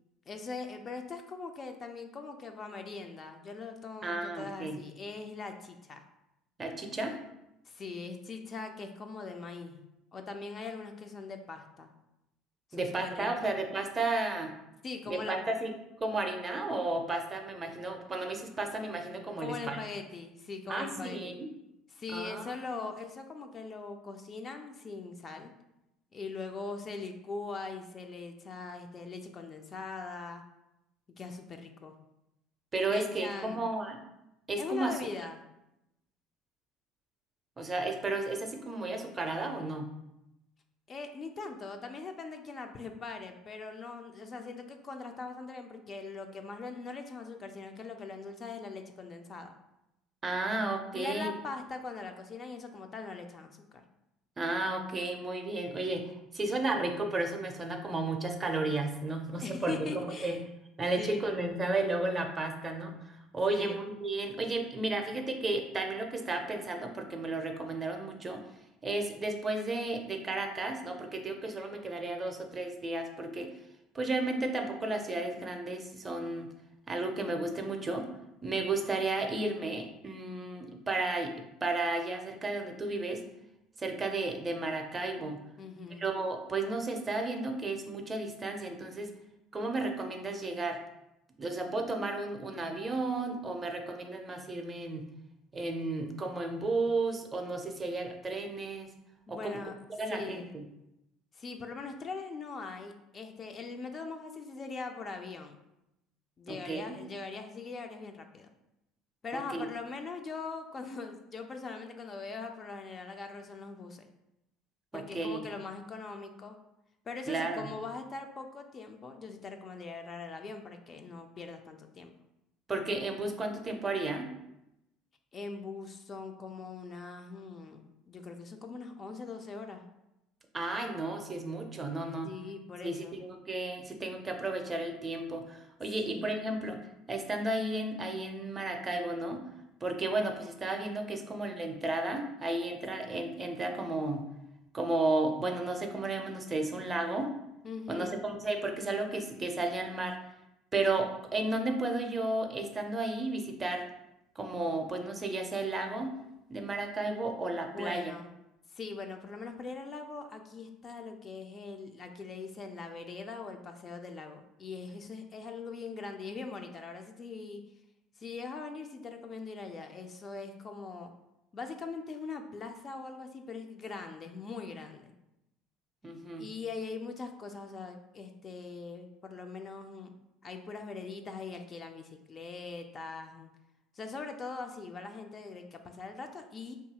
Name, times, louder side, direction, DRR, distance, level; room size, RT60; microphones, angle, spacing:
voice 1, 0.3-6.0 7.7-11.9 12.7-13.5 14.8-15.4 19.4-21.3 21.9-25.5 26.1-30.4 31.2-31.9 32.9-33.6 34.6-35.4 40.9-49.5 50.9-53.8 59.4-60.4 61.0-61.3 63.6-63.8 85.6-86.0 99.3-99.7 100.1-100.5 101.3-105.6 106.4-108.5 109.2-114.1 114.9-116.6 117.1-122.1 125.3-129.9 132.2-133.2 136.0-136.3 147.6-148.2 157.7-158.3 158.7-167.6 168.2-171.1 171.5-175.1 176.4-180.1 180.4-183.5 183.9-186.8, left 4 dB, 40° left, 5 dB, 0.3 m, -41 dB
voice 2, 4.0-4.8 6.6-7.1 12.7-14.5 15.1-15.7 16.0-19.8 20.7-21.5 22.1-22.8 32.7-34.0 34.5-34.9 37.6-39.8 50.2-51.3 54.4-59.7 60.2-60.4 60.8-68.4 68.8-73.5 73.9-76.5 76.9-78.0 78.4-81.3 81.6-83.2 83.8-85.4 86.0-89.1 89.5-90.8 91.4-95.0 95.5-98.9 99.3-99.6 100.0-100.4 106.5-107.0 109.5-109.7 114.9-115.4 117.3-117.7 122.7-124.3 130.5-132.3 132.8-136.8 137.1-139.4 139.8-144.2 144.7-147.3 147.9-150.1 150.7-151.0 151.3-153.8 154.4-156.1 156.5-158.1 176.0-176.5, right 2 dB, 30° right, 4 dB, 0.5 m, -33 dB
2.7 x 2.3 x 2.8 m, 0.89 s
hypercardioid pair, 70°, 0 cm